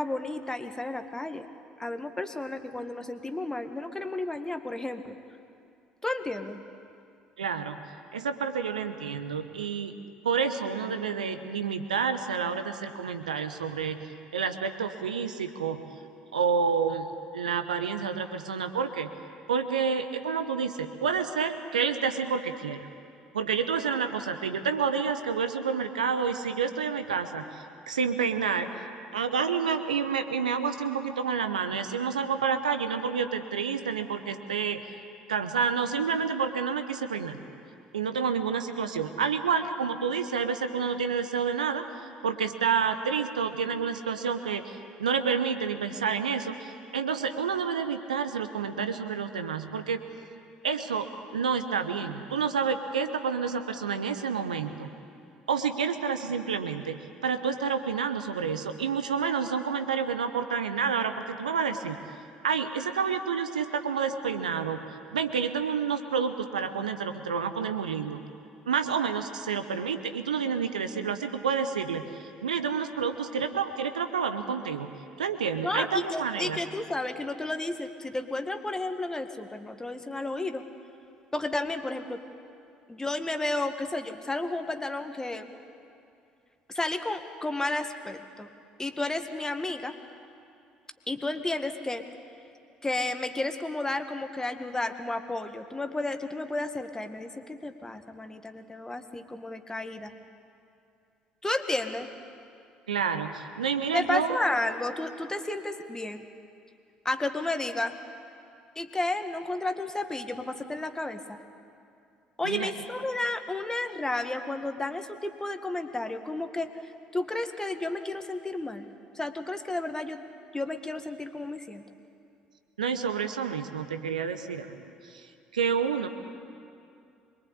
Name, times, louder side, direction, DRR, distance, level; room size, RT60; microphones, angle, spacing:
voice 1, 0.0-1.5 1.8-5.1 6.0-6.6 75.6-80.6 81.3-82.2 82.9-85.5 86.7-88.5 88.8-90.0 91.1-92.0 92.8-100.1 101.4-102.1 103.9-106.2 107.1-107.9 108.8-111.4 112.4-118.9 119.1-120.2 120.5-121.8, left 2 dB, 15° left, 7 dB, 1.9 m, -32 dB
voice 2, 7.4-7.8 8.1-9.9 10.2-14.0 14.3-15.8 16.3-17.1 17.3-19.1 19.5-22.9 23.3-28.7 29.1-34.8 35.3-37.4 37.9-41.8 42.2-50.0 50.6-54.9 55.5-62.0 62.4-64.8 65.1-68.2 68.7-74.9 75.2-76.6 102.9-104.4 112.4-112.7 122.8-124.8 125.1-125.3 125.5-126.1, right 6 dB, 80° right, 9 dB, 1.0 m, -29 dB
25.0 x 22.5 x 8.6 m, 2.5 s
figure-of-eight pair, 55°, 4 cm